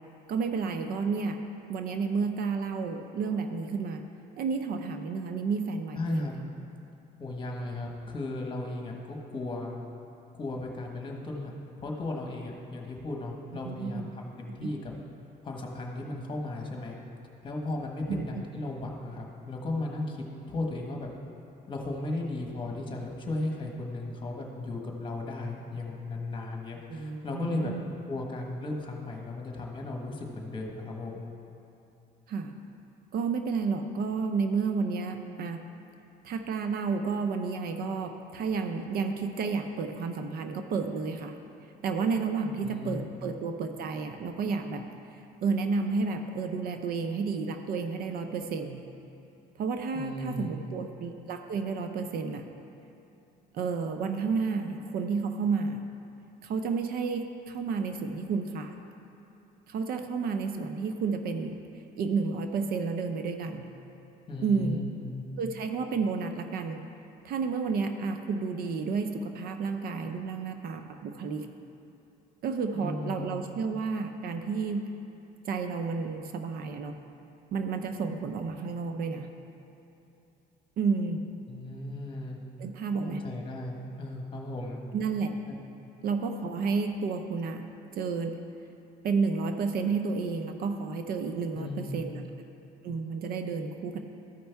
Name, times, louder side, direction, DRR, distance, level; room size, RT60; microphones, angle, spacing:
voice 1, 0.3-4.0 4.4-6.3 13.6-14.1 14.6-14.7 18.1-18.4 26.9-27.8 32.3-32.6 33.1-35.6 36.2-41.4 41.8-44.8 45.4-48.8 49.6-52.5 53.5-55.8 56.4-58.7 59.7-61.6 62.0-63.7 64.4-64.8 65.4-66.8 67.2-71.5 72.4-74.9 75.4-77.0 77.5-79.3 80.8-81.2 82.6-83.3 84.9-85.4 86.0-87.7 88.0-88.4 89.0-92.2 92.8-94.0, right 4 dB, 65° right, 6 dB, 0.6 m, -31 dB
voice 2, 5.9-6.4 7.2-9.8 10.4-14.9 15.4-17.0 17.4-20.2 20.5-21.1 21.7-27.7 28.1-31.3 42.6-43.1 49.9-50.6 64.3-65.2 72.7-73.3 81.5-82.4 83.0-84.8 85.5-85.6 91.5-92.0, left 2 dB, 30° left, 0 dB, 1.3 m, -36 dB
14.0 x 5.3 x 3.4 m, 2.9 s
cardioid pair, 110°, 17 cm